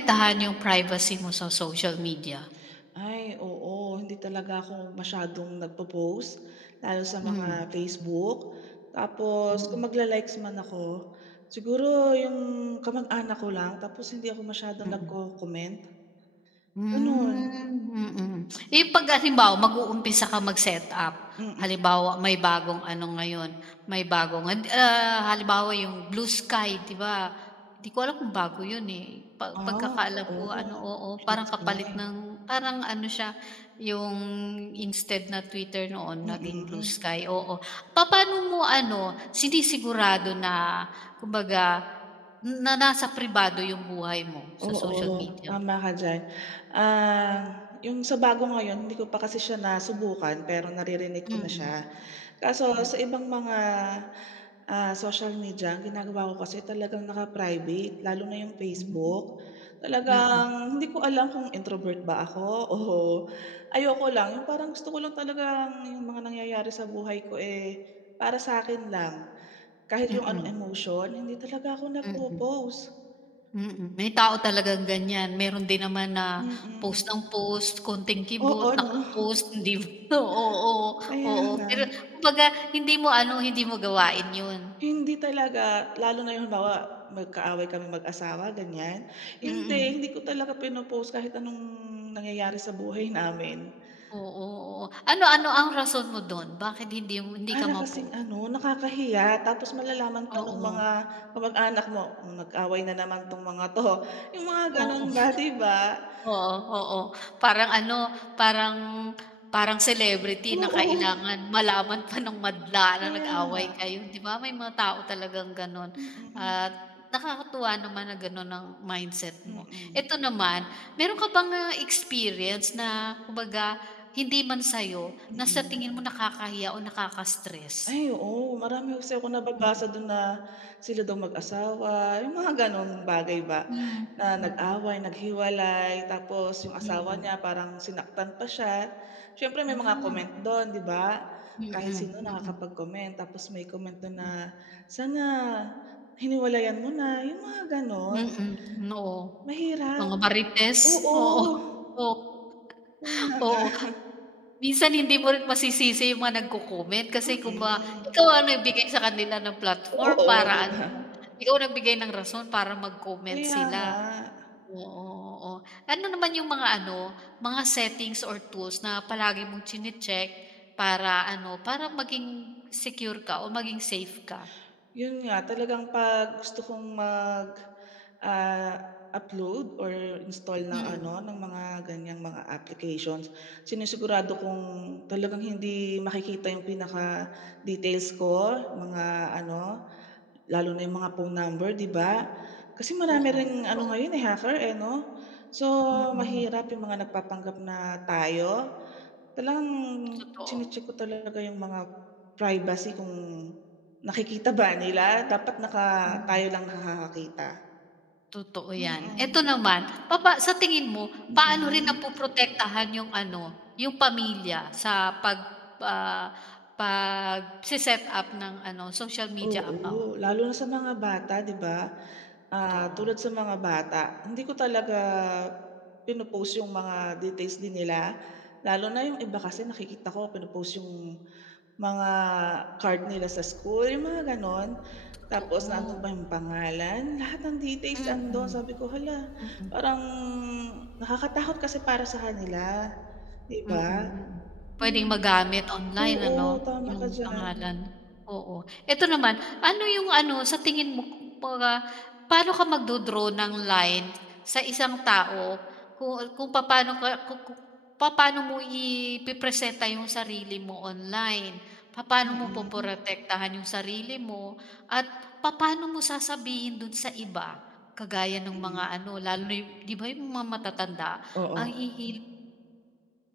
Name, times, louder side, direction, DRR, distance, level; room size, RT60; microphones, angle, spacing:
voice 1, 0.0-2.5 7.2-7.6 9.5-9.8 14.8-15.1 16.8-27.5 27.8-41.8 42.4-45.5 51.3-51.7 52.8-52.9 58.8-59.2 60.1-60.2 70.1-70.5 72.0-72.4 73.5-78.6 79.2-84.7 89.4-89.9 94.1-98.1 100.3-100.8 104.7-105.2 106.2-116.7 117.1-127.9 129.6-129.7 133.7-134.1 134.4-134.7 136.8-137.2 139.7-140.2 141.6-142.5 144.2-144.3 148.1-149.3 150.0-151.5 152.0-152.1 153.0-153.9 154.6-161.0 161.4-164.0 164.7-170.3 170.8-174.5 180.7-181.1 193.1-193.2 193.8-193.9 195.9-196.4 200.4-200.7 206.1-206.4 208.3-211.1 211.4-213.5 213.8-215.4 215.8-220.1 222.7-223.1 235.6-236.0 237.9-238.6 239.4-239.7 243.6-244.4 244.8-246.6 246.9-247.9 248.3-254.1 254.5-255.6 256.0-257.5 258.0-261.8 262.1-265.0 265.4-267.6 268.0-272.2, left 1 dB, 5° left, 9 dB, 0.8 m, -28 dB
voice 2, 2.5-15.8 16.9-17.5 21.4-21.7 29.5-30.8 31.3-32.0 36.2-37.0 44.6-67.8 68.2-72.9 76.4-77.1 78.4-79.2 81.1-81.9 84.8-94.1 97.5-106.3 110.5-111.2 113.0-113.7 116.0-116.6 119.5-120.0 125.3-125.7 127.8-145.7 146.2-148.3 149.4-150.1 150.8-151.6 153.0-153.9 157.2-158.1 159.9-160.9 163.3-164.5 174.4-174.7 174.9-178.9 179.3-190.2 190.5-199.1 199.4-201.9 202.4-203.5 204.0-207.6 208.8-209.4 211.3-212.0 219.4-225.5 226.1-242.9 243.5-244.1 244.8-245.2 246.0-247.7 262.2-262.9 268.5-268.9 271.3-271.8, right 3 dB, 35° right, 12 dB, 0.7 m, -29 dB
sound 1, 233.1-247.8, equal, 40° left, 3.0 m, -47 dB
28.0 x 26.0 x 5.3 m, 2.4 s
head